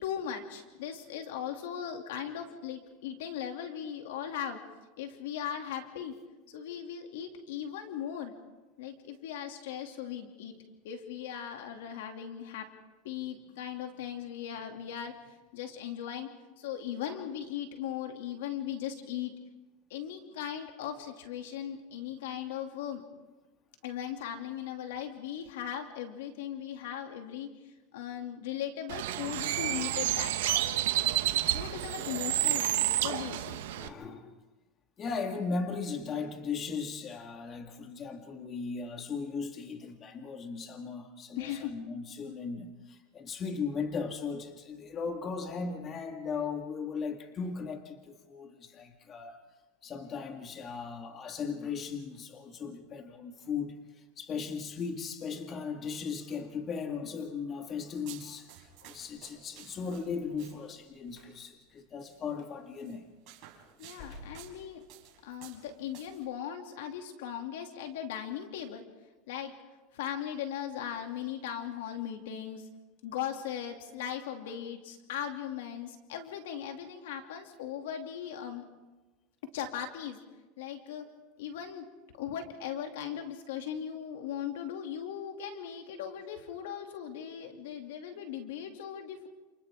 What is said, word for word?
too much. This is also a kind of like eating level we all have. If we are happy, so we will eat even more. Like if we are stressed, so we eat. If we are having happy kind of things, we are we are just enjoying, so even we eat more, even we just eat. Any kind of situation, any kind of um, events happening in our life, we have everything, we have every um, relatable food to eat at that time. Food is our emotional language. What do you say? Yeah, even memories are tied to dishes. Uh, like for example, we are so used to eating mangoes in summer, samosa in monsoon, and and sweet in winter. So it's, it's, it all goes hand in hand. Uh, we're, we're like too connected to food. It's like uh, sometimes uh, our celebrations also depend on food. Special sweets, special kind of dishes get prepared on certain uh, festivals. It's, it's, it's, it's so relatable for us Indians because that's part of our D N A. Yeah, and the uh, the Indian bonds are the strongest at the dining table. Like family dinners are mini town hall meetings, gossips, life updates, arguments, everything. Everything happens over the um, chapatis. Like uh, even whatever kind of discussion you want to do, you can make it over the food also. They they there will be debates over the food.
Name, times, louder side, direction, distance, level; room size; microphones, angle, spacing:
voice 1, 0.0-4.6 5.0-6.1 6.5-8.3 8.8-10.6 10.8-12.7 13.0-16.3 16.6-19.3 19.9-23.0 23.8-30.7 31.5-33.6 41.4-41.7 58.8-58.9 63.8-64.8 65.2-68.8 69.3-69.5 69.9-72.7 73.0-78.7 79.5-80.2 80.6-81.0 81.4-81.9 82.2-89.3, left 9 dB, 85° left, 2.7 m, -38 dB
Bird, 28.9-33.9, right 14 dB, 85° right, 1.1 m, -30 dB
voice 2, 33.8-34.3 35.0-49.4 49.8-63.0, left 5 dB, 30° left, 2.0 m, -37 dB
sound 1, 58.1-60.9 62.0-62.2 62.8-66.3, right 11 dB, 55° right, 5.3 m, -53 dB
Slam, 61.1-61.4 62.3-62.5 63.9-65.1, left 2 dB, 55° left, 7.2 m, -51 dB
29.5 x 28.5 x 3.8 m
supercardioid pair, 135°, 0 cm